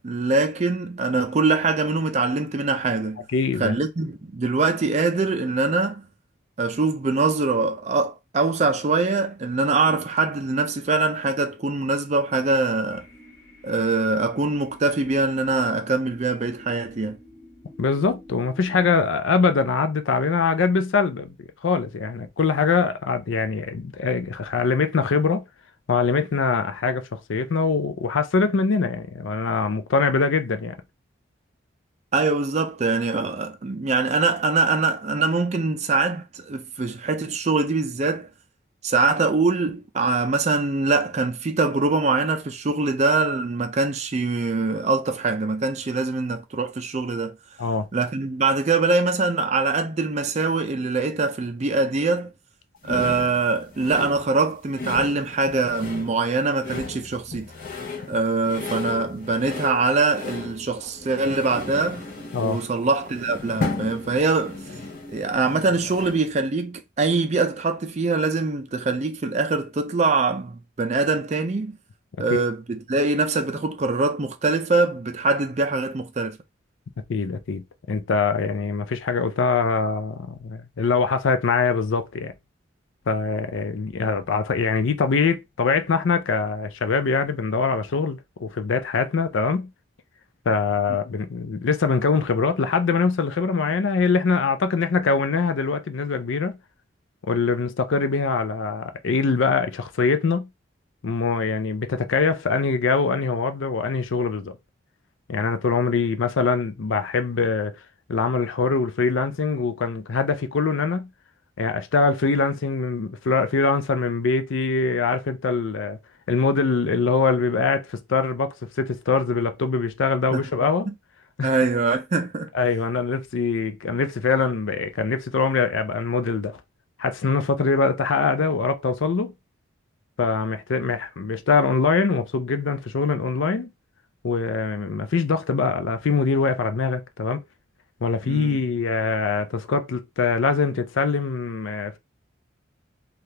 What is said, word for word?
لكن انا كل حاجة منهم اتعلمت منها حاجة، اكيد. خلتني دلوقتي قادر ان انا اشوف بنظرة أ- اوسع شوية، ان انا اعرف احدد لنفسي فعلا حاجة تكون مناسبة، وحاجة آه، اكون مكتفي بيها ان انا اكمل بيها بقية حياتي يعني. بالظبط، ومفيش حاجة أبدا عدت علينا جت بالسلب خالص، يعني كل حاجة عد- يعني علمتنا خبرة، وعلمتنا حاجة في شخصيتنا و- وحسنت مننا يعني، وأنا مقتنع بده جدا يعني. ايوه بالظبط يعني. آه، يعني انا انا انا انا ممكن ساعات في حته الشغل دي بالذات، ساعات اقول آه، مثلا لا، كان في تجربه معينه في الشغل ده ما كانش الطف حاجه، ما كانش لازم انك تروح في الشغل ده. اه. لكن بعد كده بلاقي مثلا على قد المساوئ اللي لقيتها في البيئه ديت، آه لا انا خرجت متعلم حاجه معينه ما كانتش في شخصيتي. آه، فانا بنيتها على الشخصية اللي بعدها، اه. وصلحت اللي قبلها، فاهم؟ فهي عامة الشغل بيخليك أي بيئة تتحط فيها لازم تخليك في الآخر تطلع بني آدم تاني. أكيد. آه، بتلاقي نفسك بتاخد قرارات مختلفة بتحدد بيها حاجات مختلفة. أكيد. أكيد أنت يعني مفيش حاجة قلتها إلا وحصلت معايا بالظبط يعني. ف يعني دي طبيعة طبيعتنا احنا كشباب، يعني بندور على شغل وفي بداية حياتنا، تمام. ف بن- لسه بنكون خبرات لحد ما نوصل لخبرة معينة، هي اللي احنا اعتقد ان احنا كوناها دلوقتي بنسبة كبيرة، واللي بنستقر بيها على ايه اللي بقى شخصيتنا، م- يعني بتتكيف في انهي جو وانهي وضع وانهي شغل بالظبط. يعني انا طول عمري مثلا بحب العمل الحر والفريلانسنج، وكان هدفي كله ان انا يعني اشتغل فريلانسنج من فريلانسر من بيتي. عارف انت ال- الموديل اللي هو اللي بيبقى قاعد في ستاربكس في سيتي ستارز باللابتوب بيشتغل ده وبيشرب قهوة. ايوه. ايوه، انا نفسي كان نفسي فعلا ب- كان نفسي طول عمري ابقى الموديل ده. حاسس ان انا الفتره دي بدات احقق ده وقربت اوصل له. فمحتاج مح... بشتغل اونلاين ومبسوط جدا في شغل الاونلاين، ومفيش ضغط بقى، لا في مدير واقف على دماغك، تمام، ولا في أمم. آه، تاسكات لت- لازم تتسلم آه،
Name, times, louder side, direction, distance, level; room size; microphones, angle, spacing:
voice 1, 0.0-3.2 3.6-6.1 6.6-13.1 13.6-17.2 32.1-38.3 38.8-47.4 47.9-52.3 52.8-57.5 58.1-62.0 62.4-64.6 65.1-71.8 72.2-76.4 120.3-120.4 120.9-121.0 121.4-122.5 138.3-138.6, right 3 dB, 35° right, 0.4 m, -23 dB
voice 2, 3.3-3.8 17.8-21.4 21.6-25.4 25.9-30.7 47.6-47.9 62.3-62.6 72.3-72.4 77.1-82.3 83.1-89.7 90.5-96.5 97.2-100.5 101.0-104.6 105.3-107.7 108.1-111.1 111.6-116.0 116.3-120.9 121.4-121.5 122.5-126.6 127.0-129.3 130.2-133.7 134.2-137.4 138.0-142.0, left 4 dB, 75° left, 0.4 m, -23 dB
Sonaresque background theme, 12.9-19.0, left 1 dB, 10° left, 0.8 m, -49 dB
sound 1, 52.8-66.3, left 3 dB, 45° left, 0.7 m, -35 dB
3.3 x 2.4 x 2.7 m
head